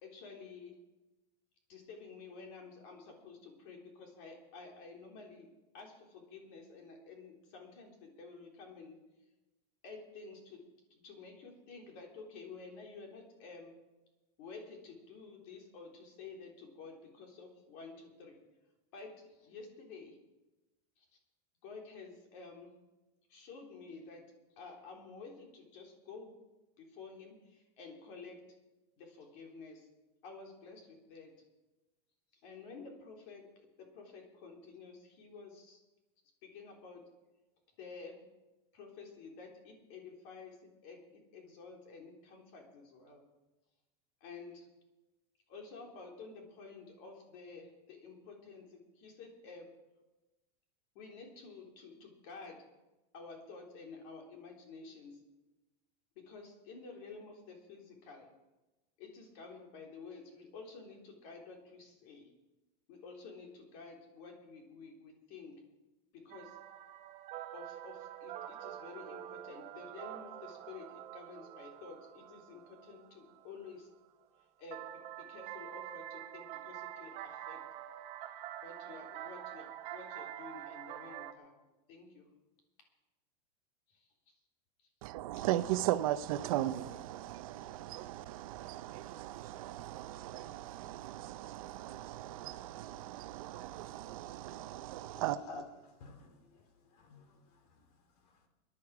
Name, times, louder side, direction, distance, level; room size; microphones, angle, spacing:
voice 1, 0.0-0.8 1.7-9.0 9.8-10.6 10.9-13.7 14.4-18.4 18.9-20.2 21.0-21.1 21.6-22.8 23.3-24.2 24.6-26.4 26.8-28.4 29.0-29.9 30.2-31.3 32.3-35.8 36.4-37.0 37.8-38.3 38.7-43.2 44.2-44.7 45.5-49.7 50.9-52.7 53.1-55.2 56.2-58.3 59.0-62.3 62.9-65.6 66.1-66.6 67.5-73.9 74.6-77.6 78.6-81.5 81.9-82.3 83.9-84.1, left 4 dB, 45° left, 3.6 m, -51 dB
sound 1, 66.3-73.7 74.7-81.3, right 12 dB, 30° right, 1.2 m, -46 dB
voice 2, 85.0-95.4, right 14 dB, 55° right, 0.7 m, -37 dB
voice 3, 95.1-98.5, left 3 dB, 65° left, 2.9 m, -52 dB
21.5 x 11.0 x 4.9 m
supercardioid pair, 170°, 21 cm